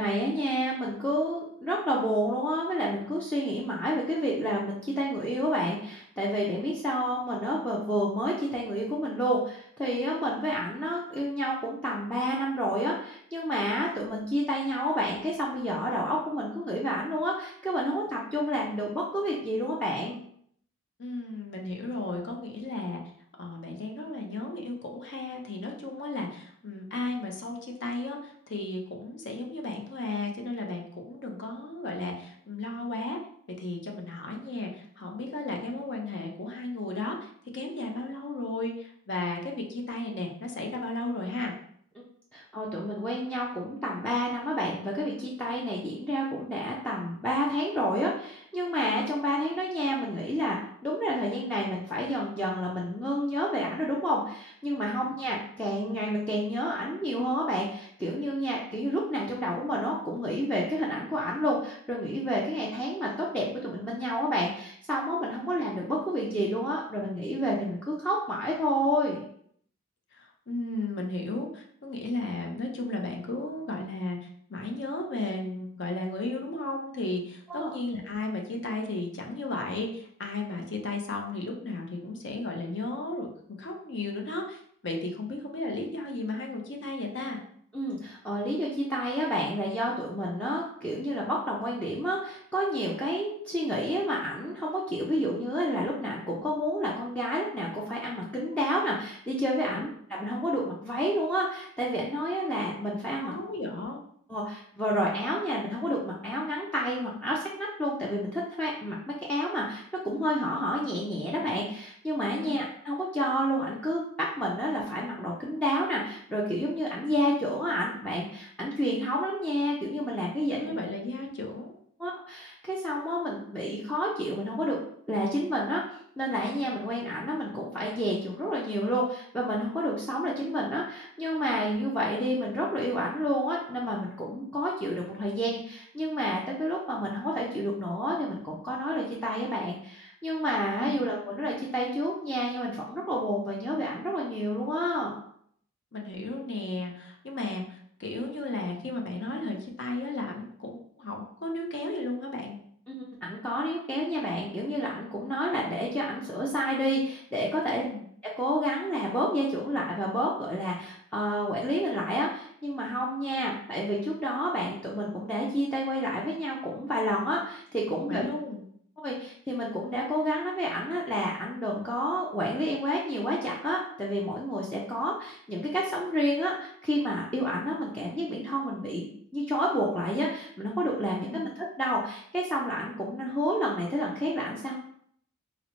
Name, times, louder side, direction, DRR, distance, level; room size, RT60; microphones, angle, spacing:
voice 1, 0.0-20.2 42.0-42.1 42.3-69.2 77.5-77.7 87.7-103.3 104.3-120.6 122.0-124.8 125.1-125.8 126.2-145.1 152.9-157.9 158.4-168.2 169.0-179.1 179.3-184.7, equal, 5° left, -5 dB, 0.4 m, -30 dB
voice 2, 21.0-23.0 23.4-33.2 33.6-41.5 54.9-55.0 70.2-83.3 83.6-87.4 99.6-99.8 103.2-104.0 112.3-112.6 120.5-121.8 140.8-141.0 145.9-152.6 157.7-158.0 168.1-168.6 181.2-181.4, left 2 dB, 55° left, 1 dB, 0.6 m, -34 dB
3.9 x 2.0 x 2.9 m, 0.62 s
head